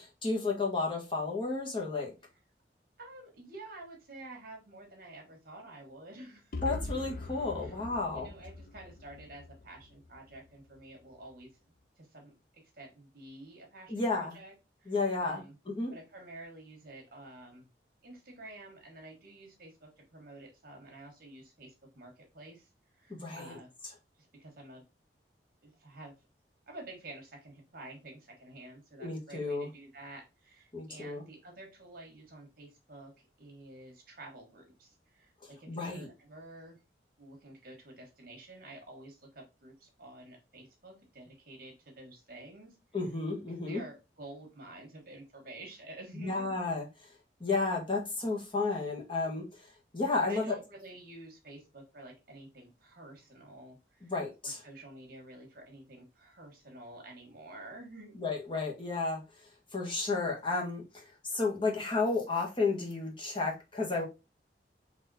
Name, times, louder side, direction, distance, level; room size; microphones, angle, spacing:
voice 1, 0.0-2.1 6.6-8.3 13.9-14.4 14.9-15.4 15.7-15.9 23.1-23.6 29.0-29.7 30.7-31.2 35.4-36.1 42.9-43.8 46.1-46.8 47.4-50.5 54.0-54.6 58.1-59.2 59.7-64.0, left 3 dB, 30° left, 1.4 m, -32 dB
voice 2, 3.0-6.5 7.6-7.7 8.1-11.5 12.0-14.5 14.8-15.6 15.9-17.7 18.0-22.7 23.0-23.7 24.4-24.8 25.6-26.1 26.7-36.8 37.2-42.7 43.7-46.6 50.0-54.1 54.4-58.2, right 2 dB, 55° right, 1.4 m, -50 dB
sound 1, 6.5-10.4, left 2 dB, 55° left, 0.5 m, -42 dB
4.1 x 3.0 x 4.0 m
head